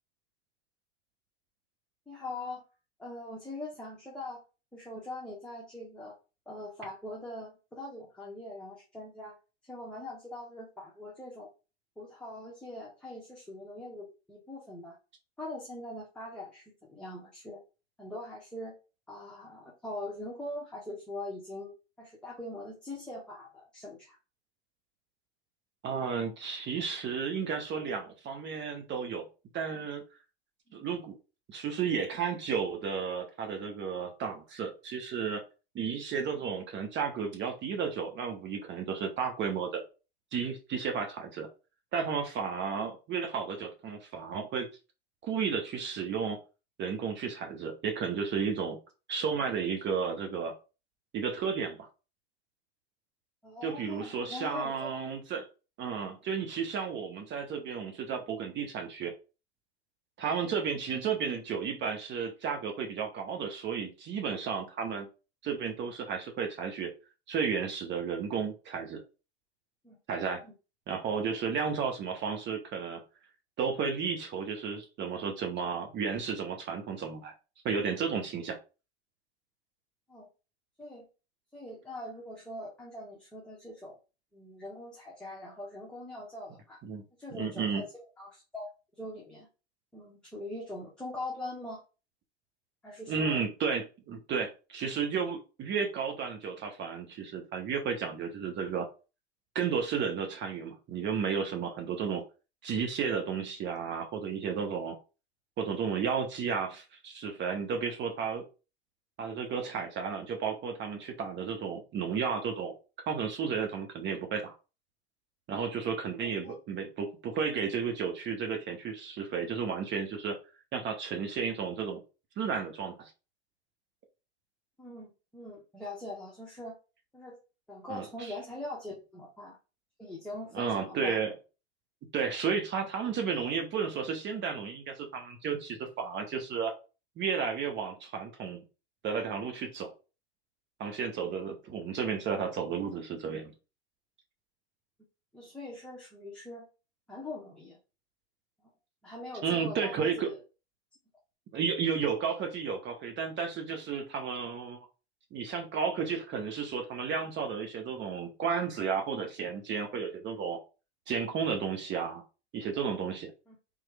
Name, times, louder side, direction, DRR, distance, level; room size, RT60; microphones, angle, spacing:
voice 1, 2.1-2.6 3.0-4.4 4.7-6.2 6.5-9.3 9.6-11.5 12.0-15.0 15.4-17.6 18.0-18.8 19.1-21.7 22.0-24.2 30.7-30.8 53.4-54.9 60.4-60.6 69.8-70.0 70.4-70.5 80.1-80.3 80.8-81.1 81.5-83.9 84.3-86.8 87.2-87.8 88.2-88.7 89.0-89.5 89.9-91.8 92.8-93.4 116.2-116.5 124.8-126.8 127.1-127.4 127.7-129.6 130.0-131.2 145.3-146.7 147.1-147.8 149.0-150.3 163.5-163.6, left 1 dB, 5° left, -5 dB, 1.2 m, -42 dB
voice 2, 25.8-29.2 29.5-30.0 30.7-31.2 31.5-35.4 35.7-39.8 40.3-41.5 41.9-44.7 45.2-46.4 46.8-48.8 49.1-50.5 51.1-51.9 53.6-55.5 55.8-59.1 60.2-65.1 65.4-66.9 67.3-69.0 70.1-70.4 70.9-73.0 73.6-77.3 77.6-78.6 86.8-87.0 87.3-87.8 93.1-98.9 99.5-102.2 102.6-105.0 105.6-108.4 109.2-112.7 113.0-114.5 115.5-120.4 120.7-122.0 122.4-123.1 127.9-128.3 130.5-131.3 132.1-136.7 137.2-138.6 139.0-139.9 140.8-143.5 149.4-150.3 151.5-154.8 155.3-160.6 161.1-162.2 162.5-163.3, right 6 dB, 35° right, 5 dB, 1.1 m, -33 dB
3.7 x 3.1 x 3.3 m, 0.31 s
hypercardioid pair, 100°, 32 cm